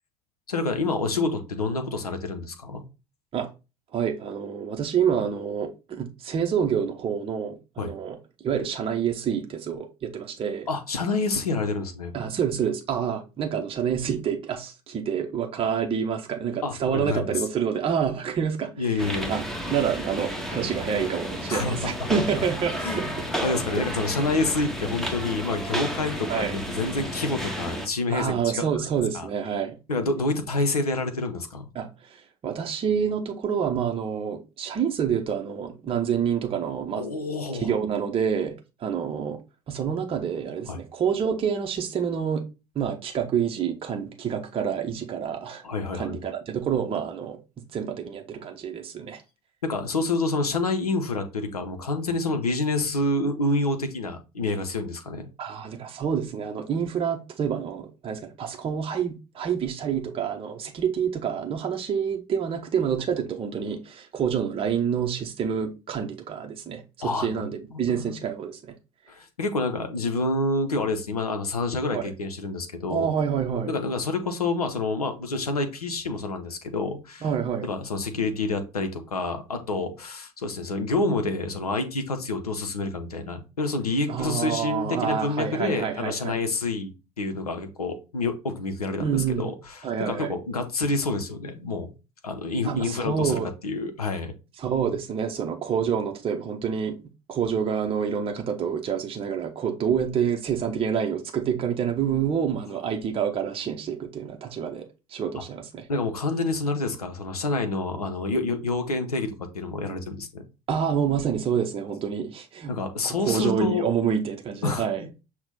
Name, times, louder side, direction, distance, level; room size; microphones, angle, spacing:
voice 1, 0.5-2.8 7.8-7.9 10.7-12.1 16.6-17.4 18.8-19.3 21.5-21.8 22.8-28.9 29.1-29.3 29.9-31.7 36.9-37.7 40.7-40.8 45.6-46.2 49.6-55.3 67.0-68.2 69.1-73.1 73.6-77.3 77.6-86.9 87.2-91.9 92.2-94.3 105.9-110.4 112.7-113.9 114.6-115.2, left 3 dB, 85° left, 0.6 m, -28 dB
voice 2, 3.9-10.7 12.1-19.4 19.7-23.3 26.3-26.6 28.1-29.8 31.7-37.1 37.5-38.5 38.8-39.4 39.7-42.4 42.8-45.6 45.9-47.4 47.7-49.2 55.4-68.7 71.9-72.1 72.9-73.7 77.2-77.7 84.1-86.3 89.0-89.5 89.8-90.3 92.7-93.5 94.6-97.0 97.3-105.9 110.7-112.7 113.0-115.0, right 7 dB, 30° right, 0.7 m, -27 dB
sound 1, 19.0-27.9, equal, ahead, 0.9 m, -32 dB
6.0 x 2.1 x 3.8 m
figure-of-eight pair, 60°, 19 cm